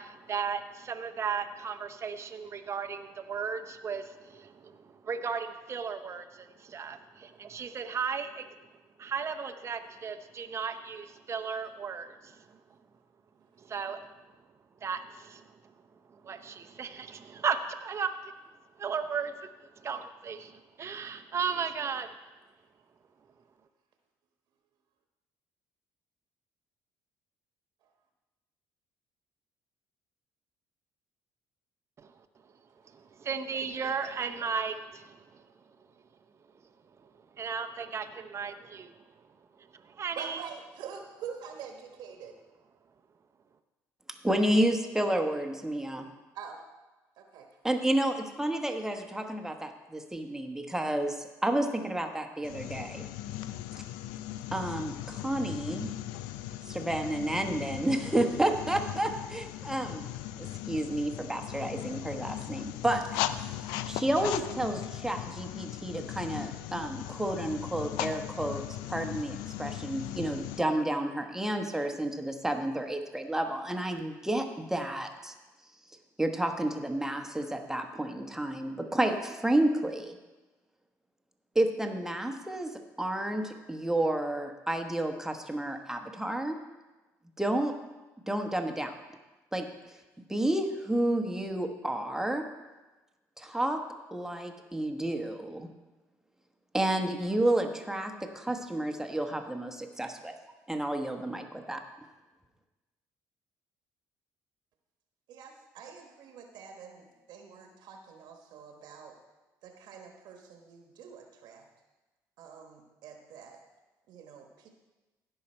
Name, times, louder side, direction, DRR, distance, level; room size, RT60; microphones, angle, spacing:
voice 1, 0.0-4.8 5.0-8.4 9.0-12.3 13.7-14.1 14.8-15.4 16.2-18.1 18.8-22.1 32.0-32.1 32.9-35.2 37.4-38.0 38.3-38.9 39.8-40.4, right 6 dB, 40° right, 7 dB, 0.7 m, -35 dB
voice 2, 40.1-42.3 46.3-46.6 47.2-47.5 105.3-109.1 109.6-111.6 112.4-113.6 114.1-114.7, right 7 dB, 70° right, 3 dB, 1.2 m, -46 dB
voice 3, 44.2-46.1 47.6-53.1 54.5-55.9 56.6-60.1 60.4-75.3 76.2-80.2 81.5-86.6 87.4-87.8 88.3-88.9 89.5-89.9 90.3-92.5 93.4-93.8 94.1-95.7 96.7-100.3 100.7-101.8, right 1 dB, 5° right, 4 dB, 1.2 m, -31 dB
sound 1, 52.4-70.6, left 13 dB, 85° left, 0.4 m, -38 dB
16.0 x 5.7 x 4.4 m, 1.1 s
supercardioid pair, 80°, 7 cm